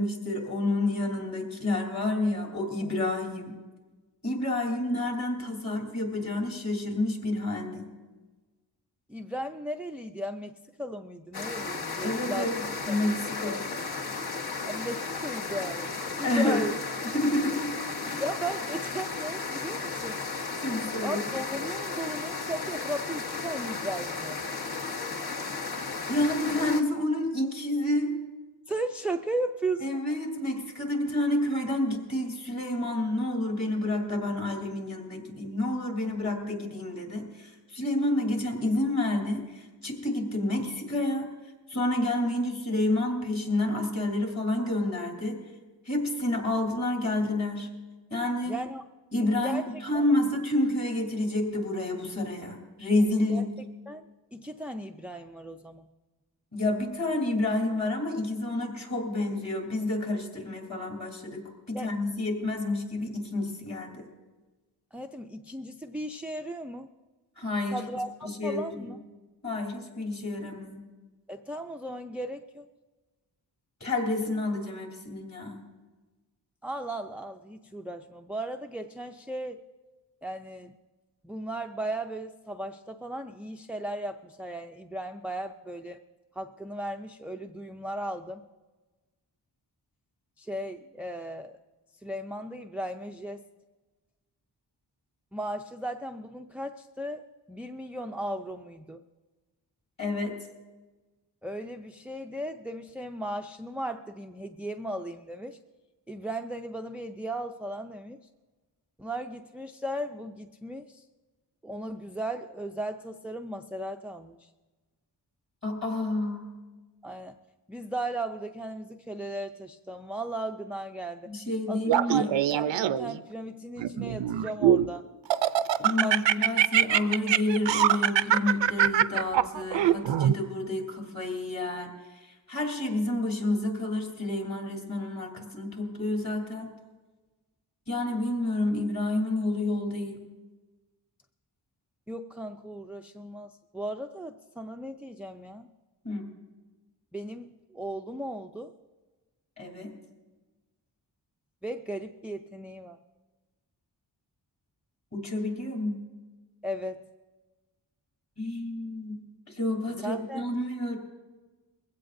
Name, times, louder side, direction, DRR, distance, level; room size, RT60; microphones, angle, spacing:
voice 1, 0.0-3.6 4.2-7.9 12.0-13.6 16.2-16.7 17.1-17.7 18.0-18.2 20.6-21.2 26.1-28.1 29.8-41.3 41.7-45.4 45.9-47.7 48.1-48.5 49.1-53.5 56.5-61.4 61.7-64.0 67.4-67.8 68.2-68.8 69.4-70.8 73.8-75.6 100.0-100.3 115.6-116.5 121.3-122.3 125.8-131.9 132.5-136.7 137.9-140.2 146.0-146.3 149.6-149.9 155.1-156.0 158.4-159.2 159.6-161.0, left 1 dB, 40° left, 0 dB, 3.3 m, -29 dB
voice 2, 9.1-12.5 12.9-13.0 14.7-16.8 18.2-20.2 21.0-24.4 28.7-29.9 48.5-48.8 49.4-50.0 53.3-53.4 53.9-55.9 61.7-61.9 64.9-66.9 67.7-69.0 71.3-72.7 76.6-79.6 80.2-80.7 81.2-86.0 86.4-88.4 90.4-91.5 92.0-93.4 95.3-99.0 101.4-105.6 106.1-108.2 109.0-111.0 111.6-114.5 117.0-117.3 117.7-121.3 121.7-125.1 126.0-126.3 142.1-145.7 147.1-148.8 151.6-153.0 156.6-157.0 160.0-160.5, right 1 dB, 5° right, 6 dB, 0.3 m, -36 dB
sound 1, 11.3-26.8, left 4 dB, 60° left, 1.1 m, -34 dB
Laughter, 121.9-123.2 123.8-124.9 125.3-130.3, right 11 dB, 85° right, 0.5 m, -23 dB
21.5 x 16.0 x 2.6 m, 1.2 s
wide cardioid pair, 125°, 43 cm